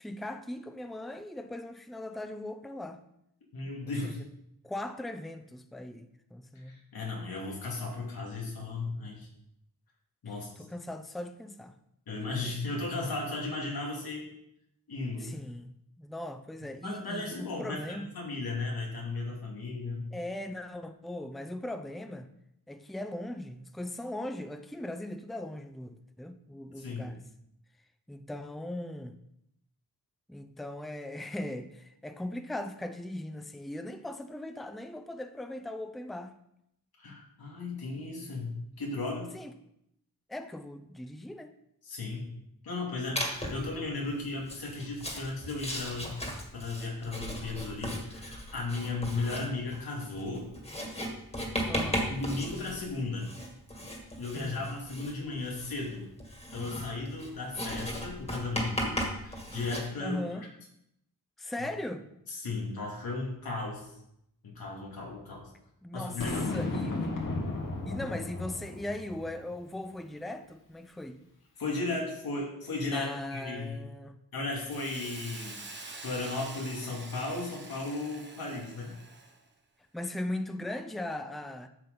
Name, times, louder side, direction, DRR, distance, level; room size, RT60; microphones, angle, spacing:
voice 1, 0.0-3.0 4.0-4.2 4.6-6.8 10.6-11.8 15.2-18.1 20.1-22.3 22.7-27.2 28.1-29.2 30.3-36.3 37.0-37.2 39.3-39.5 40.3-41.5 43.6-43.7 51.7-52.1 54.3-54.7 60.0-60.5 61.4-62.0 65.8-66.2 66.4-67.2 67.8-71.2 72.9-74.2 79.9-81.7, left 1 dB, ahead, 8 dB, 0.6 m, -39 dB
voice 2, 3.5-4.2 6.6-9.3 10.2-10.7 12.1-14.3 14.9-15.4 16.8-20.1 26.8-27.1 37.0-39.3 41.8-42.3 42.6-46.1 46.5-50.5 52.1-53.3 54.2-56.1 56.5-60.2 61.6-61.7 62.3-63.9 64.4-65.5 65.9-66.6 71.6-73.9 74.3-75.6 76.0-78.9, left 3 dB, 90° left, -2 dB, 2.6 m, -35 dB
Writing, 43.2-43.7 44.4-59.8, equal, 15° left, 2.3 m, -36 dB
Boom, 66.2-69.5, left 2 dB, 60° left, 2.0 m, -34 dB
Hiss, 74.7-79.4, right 3 dB, 30° right, 1.2 m, -46 dB
10.5 x 6.5 x 3.9 m, 0.77 s
wide cardioid pair, 95°, 36 cm